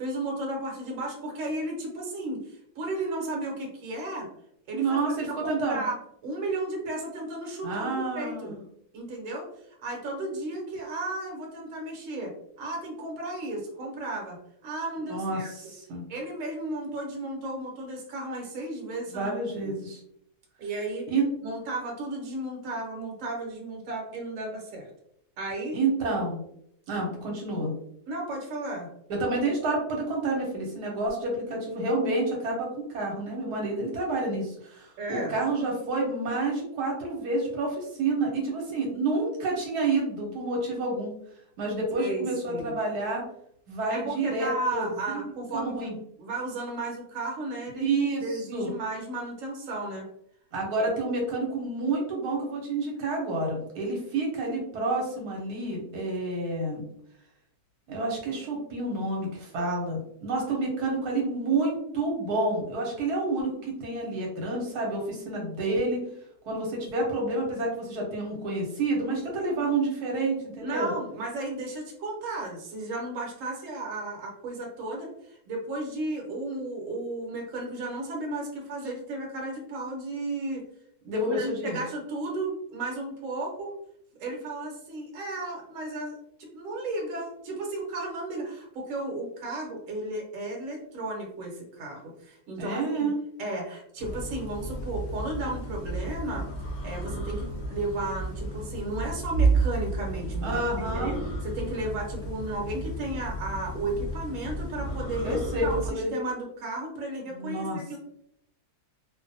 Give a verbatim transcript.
fez o motor da parte de baixo, porque aí ele, tipo assim, por ele não saber o que que é, ele Nossa, foi ficou tentando um milhão de peças tentando chutar ah. no peito, entendeu? Aí todo dia que, ah, eu vou tentar mexer, ah, tem que comprar isso, comprava, ah, não deu Nossa. certo. Ele mesmo montou, desmontou o motor desse carro umas seis vezes. Várias vezes. E aí, e... montava tudo, desmontava, montava, desmontava e não dava certo. Aí... Então, ah, continua. Não, pode falar. Eu também tenho história para poder contar, minha filha. Esse negócio de aplicativo realmente acaba com o carro, né? Meu marido, ele trabalha nisso. É. O carro já foi mais de quatro vezes para a oficina. E, tipo assim, nunca tinha ido por motivo algum. Mas depois sim, que começou sim. a trabalhar, vai é direto. Tá, a, conforme vai usando mais o carro, né? Ele exige mais manutenção, né? Agora tem um mecânico muito bom que eu vou te indicar agora. Ele fica ali próximo ali, é... eu acho que é Shopping o nome que fala. Nossa, tem um mecânico ali muito bom. Eu acho que ele é o único que tem ali. É grande, sabe? A oficina dele. Quando você tiver problema, apesar que você já tenha um conhecido, mas tenta levar num diferente, entendeu? Não, mas aí deixa eu te contar. Se já não bastasse a, a coisa toda, depois de o, o mecânico já não saber mais o que fazer, ele teve a cara de pau de... Depois ele pegasse tudo, mais um pouco, ele fala assim, é, mas é, tipo, não liga. Tipo assim, o carro não liga. Porque o, o carro, ele é eletrônico, esse carro. Então, é, assim, é, tipo assim, vamos supor, quando dá um problema, é, você tem que levar, tipo assim, não é só mecânica mesmo. Uhum. Você tem que levar, tipo, alguém que tenha a, o equipamento para poder resolver o sistema do carro, para ele reconhecer Nossa. que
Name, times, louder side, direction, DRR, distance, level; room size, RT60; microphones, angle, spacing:
voice 1, 0.0-4.3 4.7-6.0 6.2-8.5 8.9-9.5 9.8-12.3 12.6-14.4 14.6-15.5 16.1-19.3 19.6-19.7 20.6-21.1 21.4-24.9 25.4-25.8 28.1-28.9 35.0-35.4 42.0-42.8 43.9-47.9 48.2-50.1 50.8-50.9 70.6-80.6 81.1-83.7 84.2-93.1 93.4-96.4 96.8-108.0, right 2 dB, 60° right, -1 dB, 1.1 m, -34 dB
voice 2, 4.7-5.8 7.6-8.6 15.1-16.0 19.1-20.0 21.1-21.3 25.7-26.4 26.9-27.7 29.1-41.1 41.6-43.2 43.7-45.2 45.5-45.9 47.8-48.7 50.5-56.8 57.9-66.0 66.5-70.9 81.0-81.8 92.6-93.2 100.4-101.2 105.2-106.1 107.3-107.8, right 2 dB, 80° right, -1 dB, 1.2 m, -29 dB
sound 1, 94.0-105.9, right 3 dB, 55° left, 0.8 m, -32 dB
2.6 x 2.2 x 2.6 m, 0.72 s
omnidirectional pair, 1.7 m